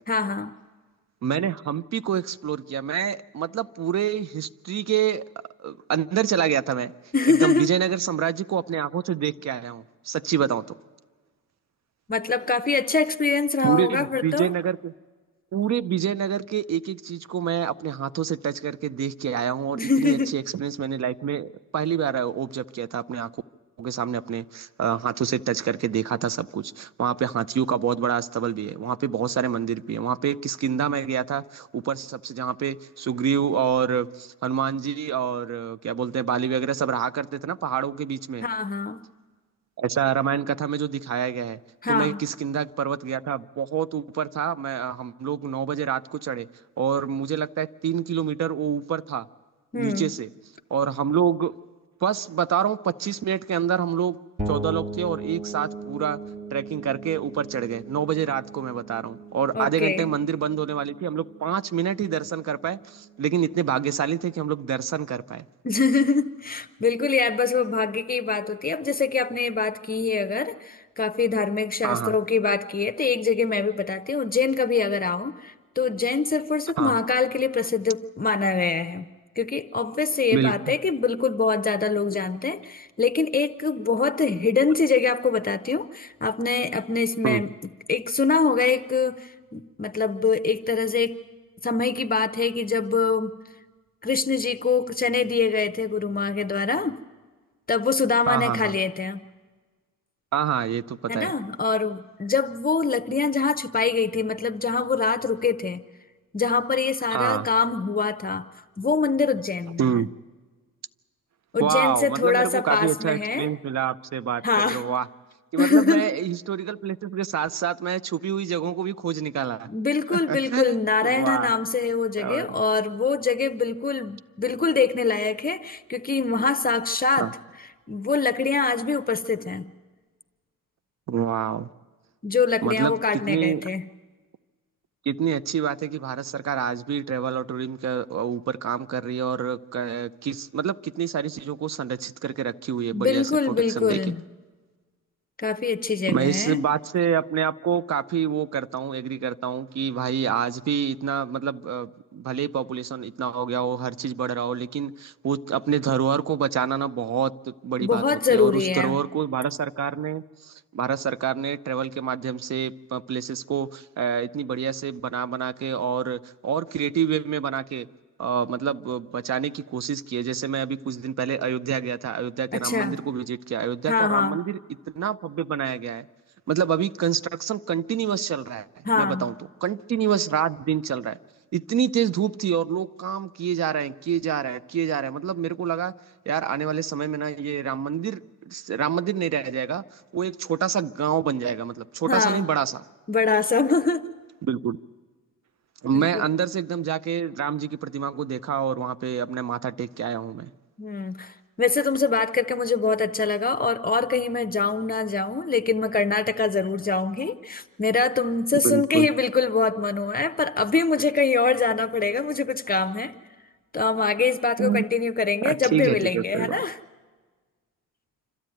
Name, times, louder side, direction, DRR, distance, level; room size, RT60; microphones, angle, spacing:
voice 1, 0.1-0.5 7.1-7.7 12.1-14.5 19.7-20.3 38.4-39.0 41.8-42.2 49.7-50.1 59.5-60.1 65.6-79.1 79.4-87.5 87.9-91.2 91.6-93.3 94.0-97.0 97.7-99.2 101.1-105.8 106.3-108.5 108.8-110.1 111.5-113.5 114.4-114.8 115.6-116.1 119.7-127.3 127.9-129.7 132.2-133.8 142.9-144.2 145.4-146.6 157.8-159.0 172.5-173.0 173.9-174.4 178.9-179.2 192.1-192.5 193.1-194.0 195.9-196.2 200.8-213.1 213.7-216.8, left 4 dB, 25° left, 9 dB, 0.8 m, -24 dB
voice 2, 1.2-5.2 5.6-6.9 7.3-10.6 13.6-14.9 15.5-23.3 23.8-38.4 39.8-41.6 41.9-46.5 46.8-49.3 49.8-50.3 50.7-51.5 52.0-54.2 54.5-56.2 56.5-65.4 71.8-72.1 76.8-77.0 80.3-80.7 87.2-87.4 98.3-98.7 100.3-101.3 107.1-107.5 109.8-110.1 111.6-115.1 115.5-119.7 120.1-121.5 122.2-122.6 127.2-127.3 131.1-131.7 132.6-132.9 133.3-133.7 135.1-144.0 146.1-158.0 158.3-167.9 168.2-174.6 175.0-176.1 176.5-178.7 178.9-179.3 179.6-181.2 181.5-185.9 186.3-188.2 188.5-189.8 190.1-192.8 194.4-194.8 195.8-200.5 208.6-209.1 214.6-214.9 215.4-216.6, right 9 dB, 50° right, 17 dB, 0.6 m, -26 dB
sound 1, 54.4-64.0, right 3 dB, 30° right, 2.2 m, -38 dB
27.0 x 12.5 x 9.1 m, 1.4 s
supercardioid pair, 65°, 35 cm